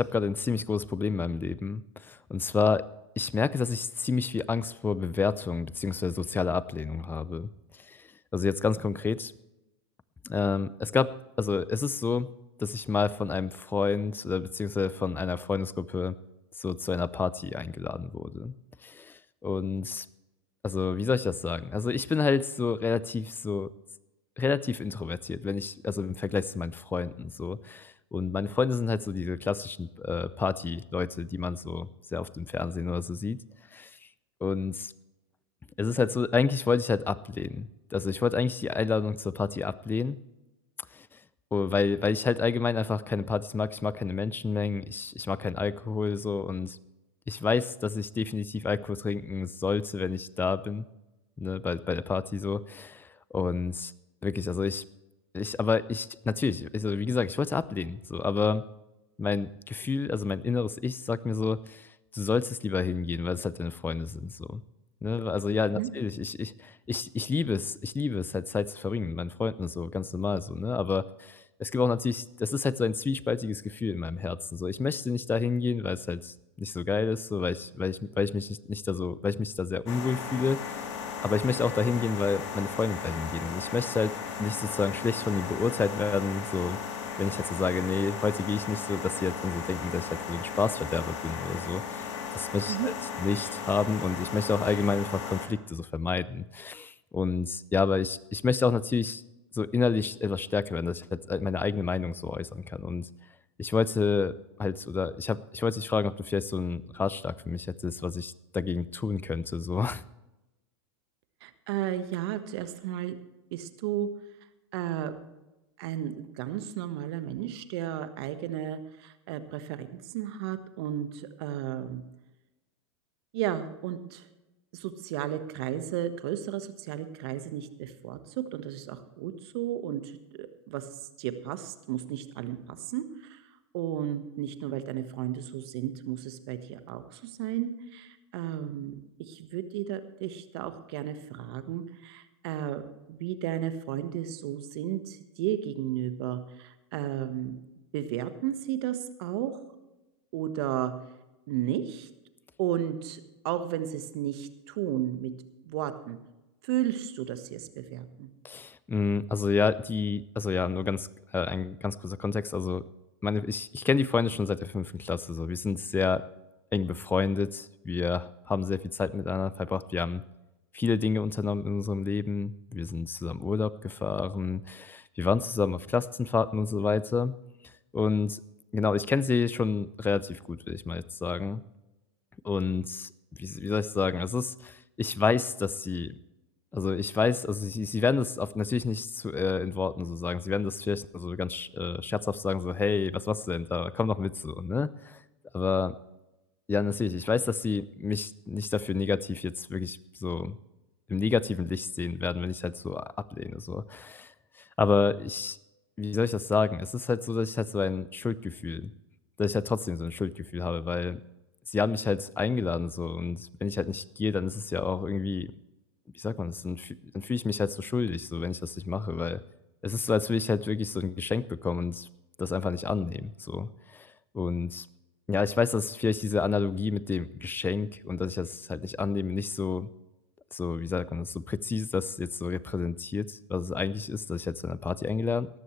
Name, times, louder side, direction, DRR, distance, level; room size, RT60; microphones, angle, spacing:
voice 1, 0.0-2.8 3.2-7.5 7.8-8.1 8.3-9.3 10.2-12.3 12.6-16.1 16.6-18.6 18.8-20.1 20.6-23.7 24.4-33.4 33.7-34.0 34.4-34.9 35.8-40.2 40.9-41.2 41.5-46.8 47.3-50.9 51.4-53.9 54.2-54.8 55.3-58.6 59.2-64.6 65.0-80.9 81.2-84.1 84.4-86.8 87.2-92.1 92.3-92.9 93.2-99.2 99.5-103.1 103.6-110.0 158.4-161.1 161.3-162.8 163.2-166.2 166.7-170.2 170.7-177.4 177.9-178.4 178.7-181.6 182.4-186.1 186.7-195.2 195.5-195.9 196.7-200.6 201.1-204.3 204.8-205.6 206.0-208.9 209.4-211.2 211.7-215.5 216.1-219.4 219.8-222.1 222.4-224.9 225.3-229.9 230.5-235.5, left 5 dB, 15° left, 18 dB, 0.6 m, -29 dB
sound 1, 79.9-95.5, left 7 dB, 75° left, 2.4 m, -36 dB
voice 2, 111.4-113.1 113.5-114.1 114.7-115.1 115.8-122.0 123.3-124.2 124.7-130.1 130.4-130.8 131.2-133.4 133.7-139.0 139.3-142.8 143.1-147.6 147.9-149.6 150.3-150.9 151.5-152.1 152.6-155.3 155.7-156.2 156.6-158.3, right 12 dB, 60° right, 10 dB, 1.5 m, -33 dB
18.5 x 13.5 x 3.3 m, 1.0 s
hypercardioid pair, 105°, 15 cm